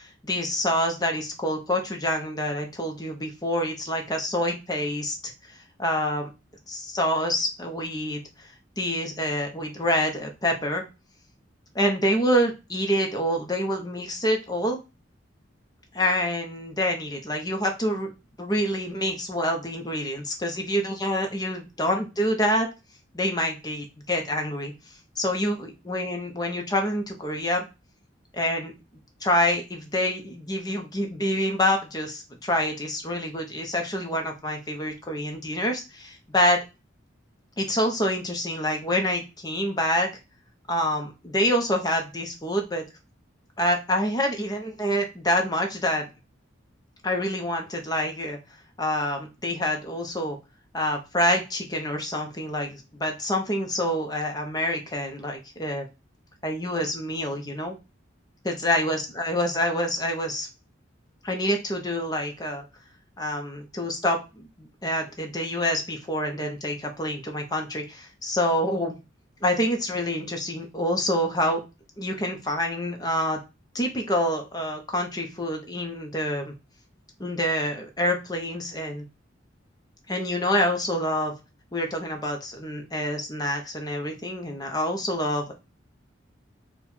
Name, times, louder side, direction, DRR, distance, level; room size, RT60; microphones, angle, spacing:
voice 1, 0.0-6.3 6.7-8.5 8.8-10.8 11.7-14.8 15.9-18.1 18.4-22.7 23.1-24.7 25.2-27.7 28.3-28.7 29.2-36.6 37.6-40.1 40.7-42.8 43.6-46.1 47.0-48.4 48.8-50.4 50.7-55.9 56.4-57.8 58.4-60.5 61.2-62.6 63.2-69.0 69.4-71.6 72.0-73.4 73.7-76.5 77.2-79.0 80.1-81.3 81.7-85.5, equal, 20° left, 3 dB, 0.8 m, -27 dB
4.3 x 2.3 x 4.2 m, 0.27 s
head